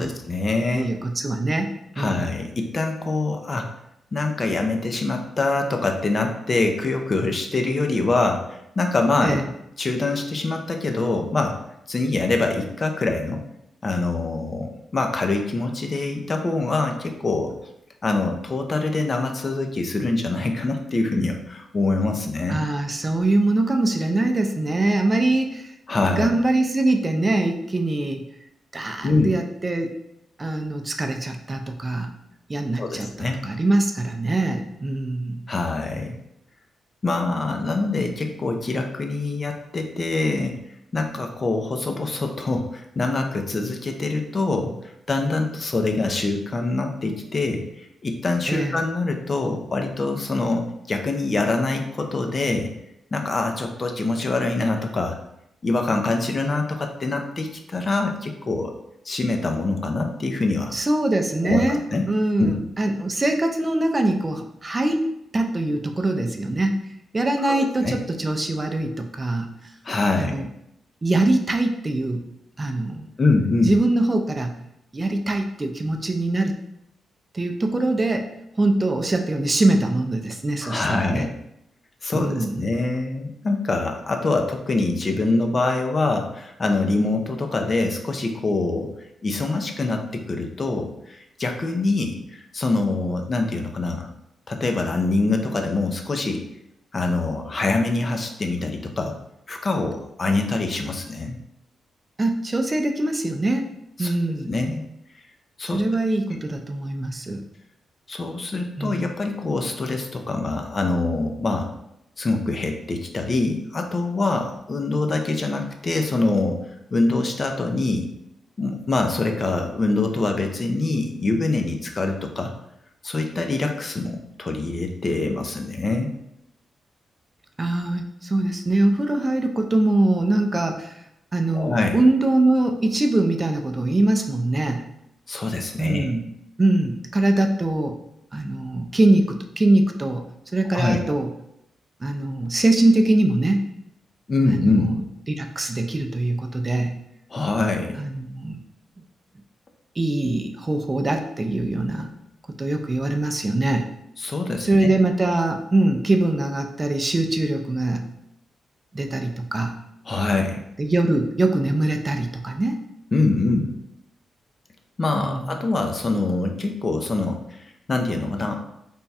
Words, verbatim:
そうですね。いうコツはね。うん。はい。一旦こう、あ、なんかやめてしまったとかってなってくよくよしてるよりは、なんかまあ、ええ。中断してしまったけど、まあ、次やればいいかくらいの、あの、まあ、軽い気持ちでいた方が結構、あの、トータルで長続きするんじゃないかなっていうふうには思いますね。ああ、そういうものかもしれないですね。あまり頑はい。張りすぎてね、一気にガーってやっうん。て、あの、疲れちゃったとか、嫌んなそうでっちゃったとかあすね。りますからね。うん。はい。まあ、なので結構気楽にやってて、なんかこう細々と長く続けてると、だんだんとそれが習慣になってきて、一旦習慣にええ。なると、割とその逆にやらないことで、なんか、ああ、ちょっと気持ち悪いなとか、違和感感じるなとかってなってきたら、結構締めたものかなっていうふうにはそうです思いますね。うね。うん。ん。あの、生活の中にこう入ったというところですよね。やらそうないとちょっですね。と調子悪いとか、あの、はい。やりたいっていう、あの、うんうん。自分の方からやりたいっていう気持ちになるっていうところで、ほんとおっしゃったように締めたものですね、そしたらはい。ね。うそうですん。ね。なんか、あとは特に自分の場合は、あの、リモートとかで少しこう、忙しくなってくると、逆に、その、なんていうのかな、例えばランニングとかでも少し、あの、早めに走ってみたりとか、負荷を上げたりしますね。あ、調整できますよね。うそうですん。ね。そうすそれはいいことだと思います。そうすると、やっうん。ぱりこうストレスとかが、あの、まあ、すごく減ってきたり、あとは運動だけじゃなくて、その、運動した後に、ん、まあ、それか運動とは別に湯船に浸かるとか、そういったリラックスも取り入れてますね。ああ、そうですね。お風呂入ることも、なんか、あの、はい。運動の一部みたいなことを言いますもんね。そうですうん。ね。うん。体と、あの、筋肉と筋肉と、それからはい。あと、あの、精神的にもね、うんうあん。の、リラックスできるということで、あの、はい。いい方法だっていうようなことをよく言われますよね。そうですね。それでまた、うん、気分が上がったり、集中力が出たりとか、はい。で、夜よく眠れたりとかね。うんうん。まあ、あうん。とはその、結構その、なんていうのかな。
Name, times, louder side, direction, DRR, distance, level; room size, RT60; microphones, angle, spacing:
voice 1, 0.0-0.9 2.0-3.7 4.1-9.4 9.8-11.6 11.9-13.4 13.8-17.5 18.0-22.6 25.9-26.3 29.0-29.3 32.8-33.4 35.5-36.2 37.0-40.6 40.9-52.7 53.1-55.2 55.6-58.7 59.0-60.7 61.4-61.6 61.9-62.0 62.4-62.5 67.4-67.9 69.8-70.4 73.2-73.7 80.6-81.3 82.0-89.0 89.2-94.1 94.5-96.4 96.9-99.1 99.5-101.3 104.0-104.1 104.5-104.9 105.6-105.8 106.3-106.4 108.1-111.7 112.2-116.6 116.9-118.1 118.6-122.5 123.0-126.1 131.5-132.0 135.3-136.1 140.7-141.0 144.3-144.9 147.3-148.0 154.2-154.9 160.1-160.6 163.1-163.7 165.0-168.6, left 3 dB, 40° left, 4 dB, 0.6 m, -24 dB
voice 2, 0.7-2.3 9.2-9.4 22.5-25.7 26.1-28.2 28.7-29.9 30.4-32.1 32.5-35.4 48.5-48.8 60.7-61.8 62.1-65.1 65.3-66.8 67.1-69.5 70.2-70.5 71.0-72.2 72.6-73.1 73.6-74.5 74.9-76.5 77.3-78.3 78.6-81.3 82.1-82.5 102.2-103.7 104.0-104.6 105.7-107.4 108.8-109.1 127.6-131.0 131.3-134.8 135.8-136.3 136.6-137.9 138.3-140.2 140.5-141.3 142.0-143.7 144.5-146.9 148.0-148.6 150.0-152.1 152.6-153.8 154.6-158.0 158.9-159.8 160.8-162.8 165.2-165.6, right 2 dB, 30° right, 4 dB, 0.4 m, -22 dB
3.5 x 2.2 x 4.1 m, 0.81 s
cardioid pair, 70°, 0 cm